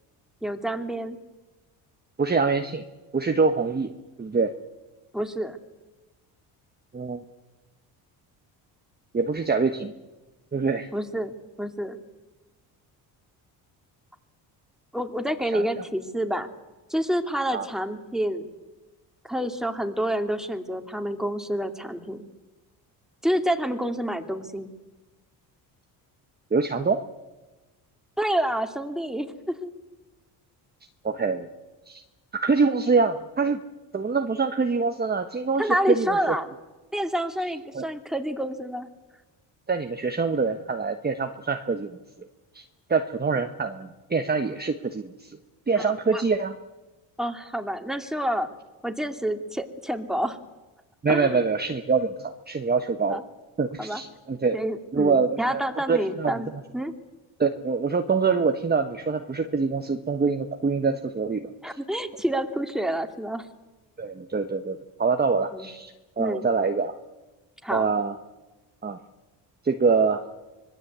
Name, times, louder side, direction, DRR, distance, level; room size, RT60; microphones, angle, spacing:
voice 1, 0.4-1.2 5.1-5.6 10.9-12.0 14.9-16.5 16.9-18.5 19.2-22.3 23.2-24.7 28.2-29.7 35.6-36.5 36.9-38.9 45.8-46.2 47.2-48.5 48.8-50.4 51.1-51.3 53.1-53.2 53.8-54.0 54.5-56.5 56.7-56.9 61.6-63.5 65.5-65.7 66.2-66.5 67.6-67.9, equal, ahead, 5 dB, 2.6 m, -28 dB
voice 2, 2.2-2.8 3.1-3.9 4.2-4.5 6.9-7.2 9.1-9.9 10.5-10.9 15.5-15.6 17.5-17.7 26.5-27.0 31.0-31.5 31.9-32.0 32.3-33.6 33.9-36.3 37.7-37.8 39.7-42.0 42.5-42.6 42.9-45.4 45.7-46.5 51.0-53.2 53.6-54.6 54.9-56.3 57.4-61.8 64.0-66.9 67.7-68.2 68.8-69.0 69.6-70.2, right 4 dB, 20° right, 6 dB, 1.3 m, -25 dB
25.5 x 20.0 x 8.2 m, 1.2 s
cardioid pair, 90°, 44 cm